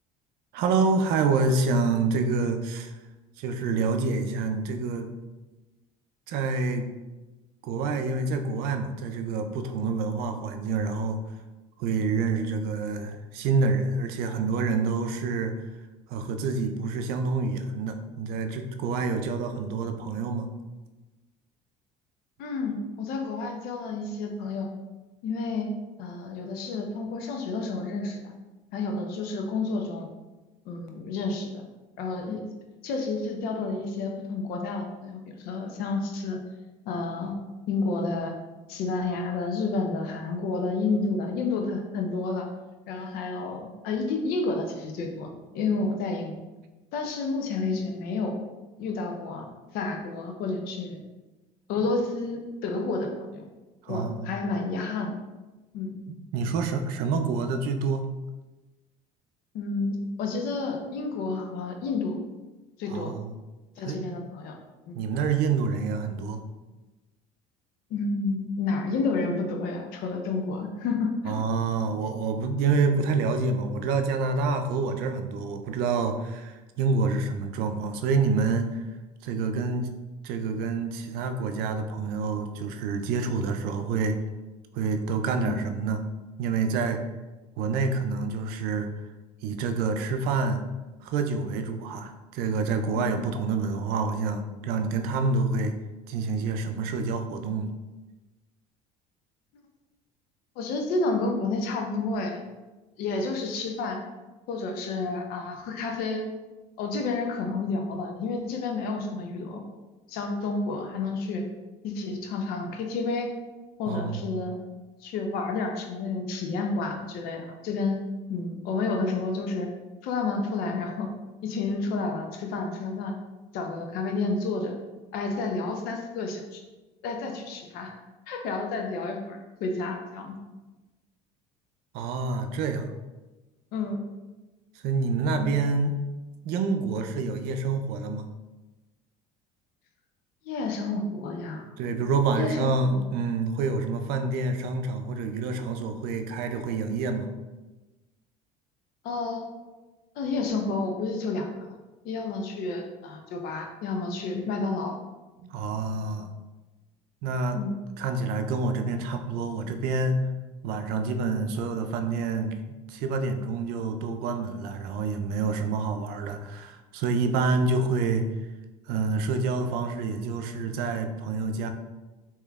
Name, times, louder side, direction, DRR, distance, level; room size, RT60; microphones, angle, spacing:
voice 1, 0.5-2.9 3.4-5.1 6.3-6.9 7.6-11.2 11.8-15.5 16.1-20.5 53.8-54.3 56.3-58.1 62.9-63.3 63.9-64.2 64.9-66.4 71.3-78.8 79.2-79.9 80.2-84.2 84.7-86.0 86.4-87.0 87.6-88.9 89.4-90.6 91.0-95.8 96.1-97.7 113.9-114.2 131.9-132.9 134.8-135.9 136.4-138.3 141.8-147.3 155.5-156.3 157.2-157.6 158.0-160.2 160.6-162.5 162.9-168.2 168.9-171.7, right 4 dB, 70° right, 7 dB, 0.4 m, -27 dB
voice 2, 22.4-24.7 25.2-25.7 26.0-28.2 28.7-30.1 30.7-31.5 32.0-32.5 32.8-36.4 36.9-37.4 37.7-38.3 38.7-42.5 42.9-46.4 46.9-48.4 48.8-49.5 49.7-51.0 51.7-53.4 53.9-55.1 55.7-55.9 59.5-62.2 62.8-63.1 63.8-64.5 64.9-65.0 67.9-71.3 85.4-85.5 92.9-93.2 100.6-102.5 103.0-104.0 104.5-106.2 106.8-109.6 110.1-111.5 111.8-113.3 113.8-114.6 115.0-118.0 118.3-119.7 120.0-121.1 121.4-123.1 123.5-124.8 125.1-126.6 127.0-127.9 128.3-130.4 133.7-134.0 135.4-135.5 140.4-141.6 142.3-143.1 149.0-149.4 150.2-151.7 152.0-155.0 157.6-157.7, left 3 dB, 70° left, 3 dB, 0.6 m, -30 dB
3.2 x 3.0 x 2.3 m, 1.1 s
supercardioid pair, 90°, 16 cm